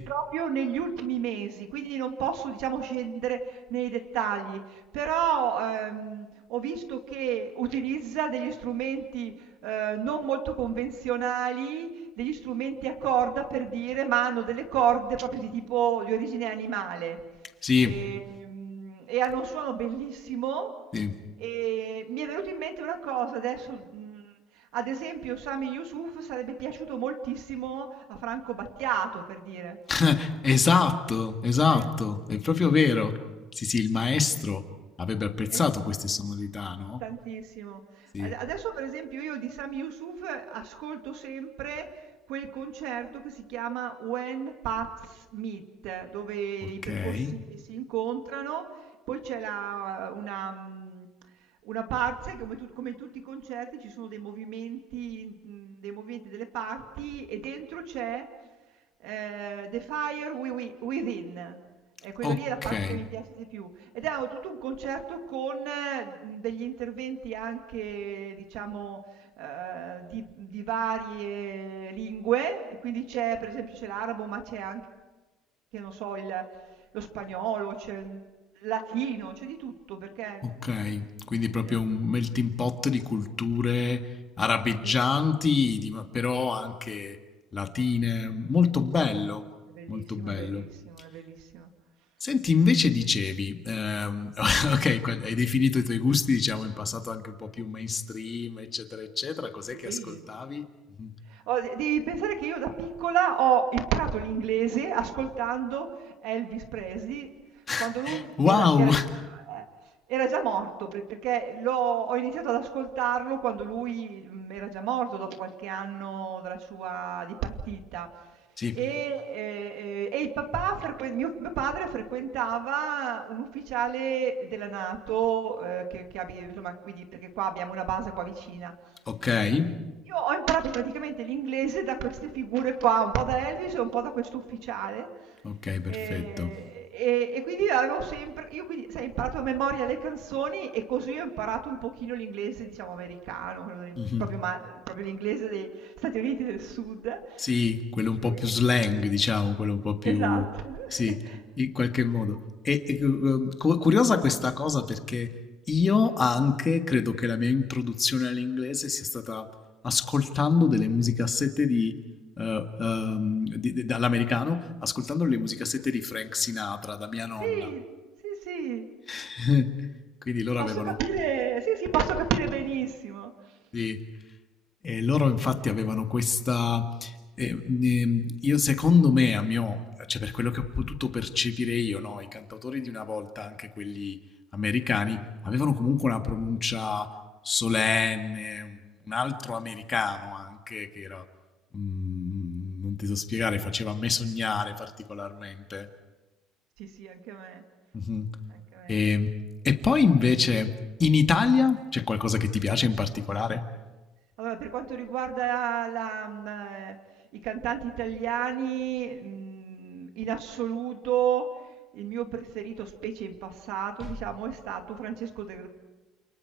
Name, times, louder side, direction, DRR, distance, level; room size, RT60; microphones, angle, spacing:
voice 1, 0.1-17.2 17.8-20.7 21.4-24.3 24.7-29.8 31.6-31.9 35.5-35.6 37.0-37.8 38.2-41.9 42.3-48.7 49.1-51.1 51.6-58.3 59.0-61.6 62.0-63.7 63.9-69.0 69.4-74.8 75.7-76.4 76.9-78.2 78.6-80.7 81.4-81.8 84.7-84.9 89.7-91.7 99.7-100.2 101.3-107.3 107.8-108.9 109.5-109.6 110.1-118.1 118.7-128.7 129.5-129.8 130.1-135.1 135.9-147.4 148.1-148.4 150.0-151.4 167.4-167.9 168.2-168.9 170.6-173.3 196.8-197.6 198.5-199.0 204.4-207.0 207.4-211.5 211.9-215.7, right 8 dB, 80° right, 5 dB, 2.5 m, -31 dB
voice 2, 17.6-18.0 20.9-21.2 29.9-33.2 33.5-34.6 35.0-37.0 38.1-38.3 46.6-47.3 62.2-62.4 62.7-63.0 80.4-84.1 84.4-87.2 87.5-89.4 89.9-90.6 92.2-100.6 101.0-101.1 107.7-109.0 118.6-118.8 129.1-129.8 135.4-136.5 144.0-144.2 147.4-150.4 150.9-151.2 151.6-152.4 152.6-155.3 155.7-159.5 159.8-162.0 162.4-167.7 169.1-169.7 170.3-171.0 173.7-174.0 174.8-179.8 180.1-184.2 184.5-187.1 187.4-188.8 189.1-191.2 191.7-195.9 197.9-198.3 198.9-199.3 199.6-200.7 201.0-203.6 214.0-214.1, left 5 dB, 25° left, 6 dB, 1.7 m, -26 dB
29.0 x 28.5 x 4.7 m, 1.2 s
cardioid pair, 150°, 0 cm